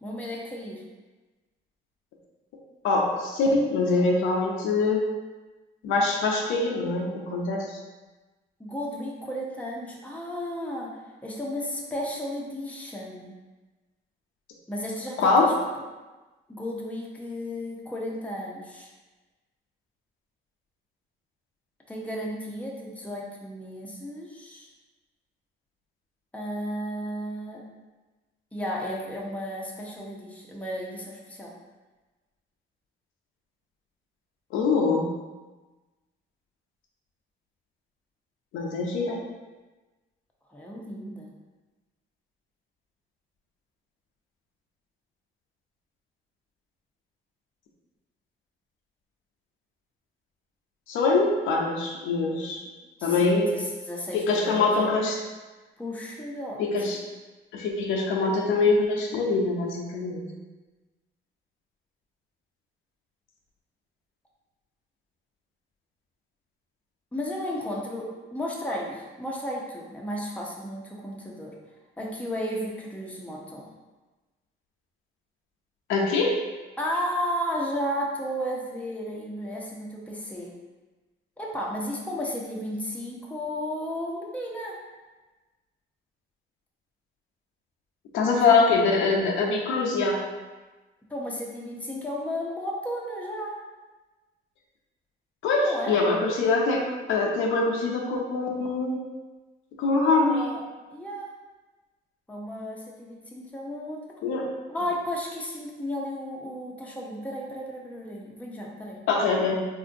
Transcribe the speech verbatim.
我me referir. Oh, sim, mas eventualmente vais, vais cair, não é? Acontece. Gold Week quarenta anos. Ah, esta é uma Special Edition. Mas esta já Qual? Gold Week quarenta anos. Tem garantia de dezoito meses. Uh, yeah, é, é uma Special Edition, uma edição especial. Uh. Mas é gira. É linda. São é muito caras, mas também ficas com a malta mais. Puxa, ficas, ficas com a malta também o resto da vida, basicamente. Mas eu não encontro. Mostra aí, mostra aí tu, é mais fácil no teu computador. Aqui o Heavy Cruise Moto. Aqui? Ah, já estou a ver aí essa no teu P C. Epá, mas isso para uma cento e vinte e cinco, menina. Estás a falar o quê? Da, da, a Bicruise, já? Para uma cento e vinte e cinco é uma motona já. Pois, é? E é bem parecida até, até bem parecida com, com a Harley. Yeah. Para uma cento e vinte e cinco já é uma outra coisa. Yeah. Ai, pá, esqueci que tinha ali o, o tacho ali. Peraí, peraí, peraí, peraí. Vem já, peraí. Ok, ok.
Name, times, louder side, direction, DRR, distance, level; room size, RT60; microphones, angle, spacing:
voice 1, 0.0-0.8 3.4-3.5 3.8-3.9 8.6-10.9 11.2-13.3 14.7-15.5 16.5-18.9 21.9-24.7 26.3-27.6 28.5-31.5 40.5-41.3 53.0-54.9 55.8-56.6 67.1-71.5 72.0-73.6 76.8-80.5 81.4-84.8 88.4-88.6 91.1-93.6 95.6-96.0 100.0-100.6 100.9-101.3 102.3-104.0 104.7-109.0, equal, 5° left, -3 dB, 0.6 m, -33 dB
voice 2, 2.8-5.0 5.8-7.8 15.2-15.5 34.5-35.1 38.5-39.2 50.9-52.6 53.0-53.5 54.1-55.2 56.6-57.0 57.5-60.2 75.9-76.4 88.1-90.2 95.4-99.0 99.8-100.5 104.2-104.5 109.1-109.7, left 3 dB, 90° left, -1 dB, 0.6 m, -23 dB
3.6 x 2.5 x 2.5 m, 1.2 s
cardioid pair, 90°, 20 cm